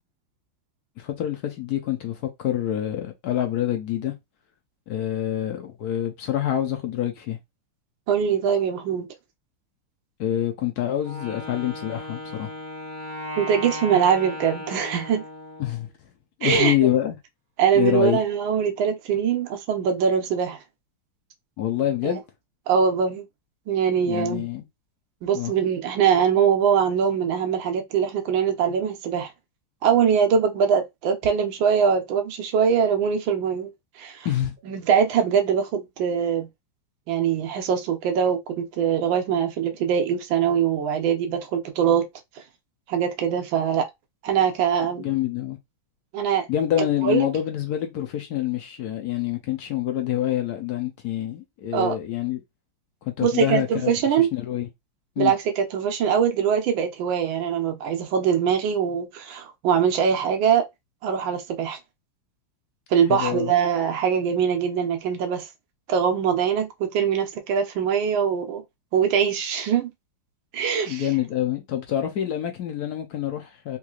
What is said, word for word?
الفترة اللي فاتت دي كنت بفكر آه، ألعب رياضة جديدة. آه، وبصراحة عاوز أخد رأيك فيها. قولي طيب يا محمود. آه، كنت عاوز أتعلم سباحة بصراحة. انت جيت في ملعبي بجد. قولي بقى. انا إيه من رأيك؟ وانا عمري ثلاث سنين اصلا بتدرب سباحه. والله اه. بجد. آه والله. يعني آه، يعني بص، اه من احنا انا ماما وبابا عندهم من اهم الحاجات اللي احنا كلنا نتعلمها السباحه. اول يا دوبك بدات اتكلم شويه وامشي شويه رموني في الميه. من ساعتها بجد باخد آه، يعني حصص وكده، وكنت لغايه ما في الابتدائي وثانوي واعدادي بدخل بطولات، حاجات كده. فلا انا ك جامد أوي. انا جامد أوي. يعني بقول الموضوع لك. بالنسبة لك بروفيشنال، مش يعني ما كانش مجرد هواية، لأ ده أنت آه، اه. يعني كنت بص، هي واخداها كانت بروفيشنال. كبروفيشنال واي. مم. بالعكس، هي كانت بروفيشنال اول، دلوقتي بقت هوايه. يعني انا لما ببقى عايزه افضي دماغي و... وما اعملش اي حاجه، اروح على السباحه في حلو البحر. ده أوي. حاجه جميله جدا انك انت بس تغمض عينك وترمي نفسك كده في الميه و... وتعيش. جامد أوي. طب تعرفي الأماكن اللي أنا ممكن أروح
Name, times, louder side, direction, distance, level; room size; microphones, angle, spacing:
voice 1, 1.0-4.1 4.9-7.4 10.2-12.5 15.6-15.9 16.4-17.2 17.7-18.2 21.6-22.2 24.0-24.7 25.3-25.5 34.2-34.5 45.0-45.6 46.5-52.4 53.0-54.7 55.2-55.3 63.1-63.5 70.9-73.8, left 12 dB, 70° left, 0.9 m, -26 dB
voice 2, 8.1-9.1 13.4-15.2 16.4-16.7 17.6-20.6 22.0-22.2 22.7-23.2 23.7-24.5 25.2-29.3 29.8-33.7 34.0-34.3 34.7-36.5 37.1-42.1 42.9-43.9 44.2-45.1 46.1-46.5 47.0-47.3 51.7-51.9 53.2-54.3 55.2-60.6 61.0-61.8 62.9-65.5 65.9-68.6 68.9-69.9 70.5-71.1, right 7 dB, 70° right, 1.4 m, -22 dB
Wind instrument woodwind instrument, 11.0-15.9, left 1 dB, 45° right, 0.5 m, -36 dB
3.8 x 3.0 x 2.4 m
omnidirectional pair, 2.4 m